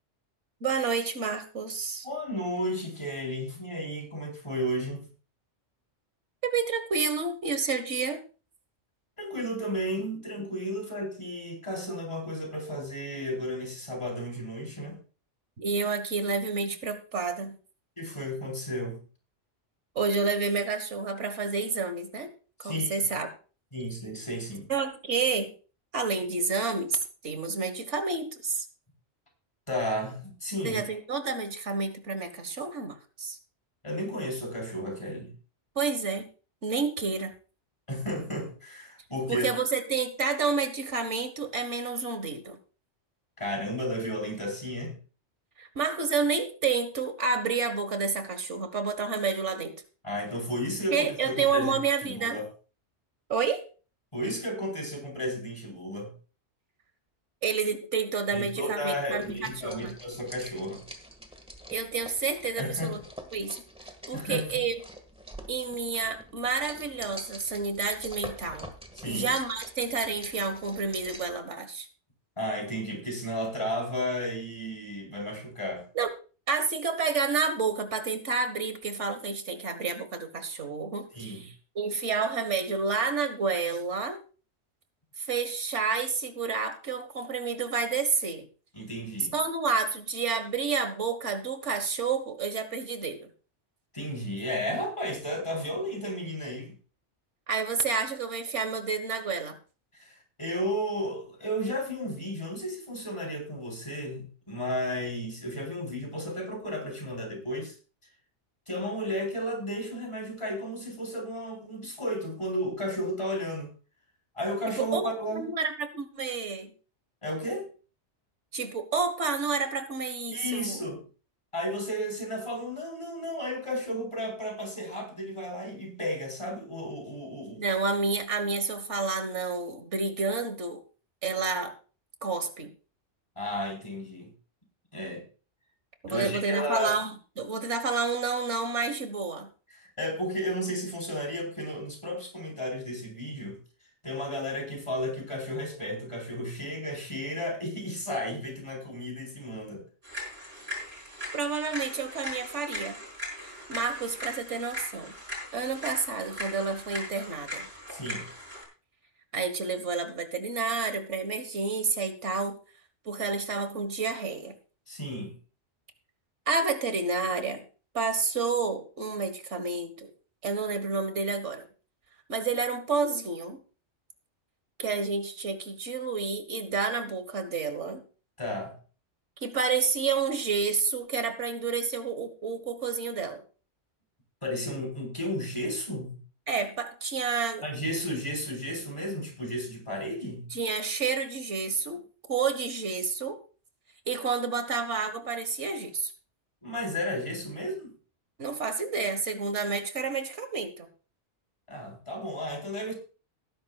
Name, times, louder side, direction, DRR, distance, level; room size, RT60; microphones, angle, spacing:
voice 1, 0.6-2.1 6.4-8.2 15.6-17.6 20.0-22.3 22.6-23.3 24.7-25.5 25.9-27.0 27.2-28.7 30.6-33.4 35.8-36.3 36.6-37.3 39.3-42.6 45.6-49.7 50.9-52.4 53.3-53.6 57.4-60.0 61.7-63.0 63.3-63.6 64.1-64.7 65.5-68.7 69.1-71.9 76.0-76.1 76.5-84.2 85.2-88.5 89.3-93.3 97.5-99.6 114.8-116.7 118.5-120.9 127.6-130.8 131.2-131.7 132.2-132.7 136.0-139.5 151.3-153.0 153.4-155.1 155.5-157.7 159.3-162.6 163.1-164.5 166.5-167.6 167.9-170.1 170.4-171.7 172.3-173.6 174.8-178.0 179.4-183.4 186.5-187.7 190.5-192.0 192.3-193.4 194.1-196.1 198.4-200.9, right 5 dB, 90° right, 9 dB, 1.8 m, -29 dB
voice 2, 2.0-5.1 9.2-15.0 18.0-19.0 22.6-22.9 23.7-24.7 29.7-30.8 33.8-35.3 37.9-39.5 43.4-45.0 50.0-52.5 54.1-56.1 58.3-60.8 62.6-63.1 64.1-64.5 68.9-69.3 72.4-75.9 81.2-81.5 88.7-89.3 93.9-96.7 100.0-107.7 108.7-113.7 114.4-115.5 117.2-117.7 120.3-121.0 121.5-127.6 133.4-134.3 134.9-135.2 136.1-136.9 139.8-143.6 144.0-149.8 157.9-158.3 164.9-165.4 178.4-178.8 184.4-186.2 187.6-190.5 196.6-197.9 201.7-202.9, equal, 25° left, 1 dB, 4.0 m, -33 dB
sound 1, 59.1-71.4, right 1 dB, 5° right, 1.6 m, -46 dB
sound 2, 150.0-158.6, left 1 dB, 60° right, 5.8 m, -39 dB
19.0 x 10.5 x 2.4 m, 0.36 s
omnidirectional pair, 1.2 m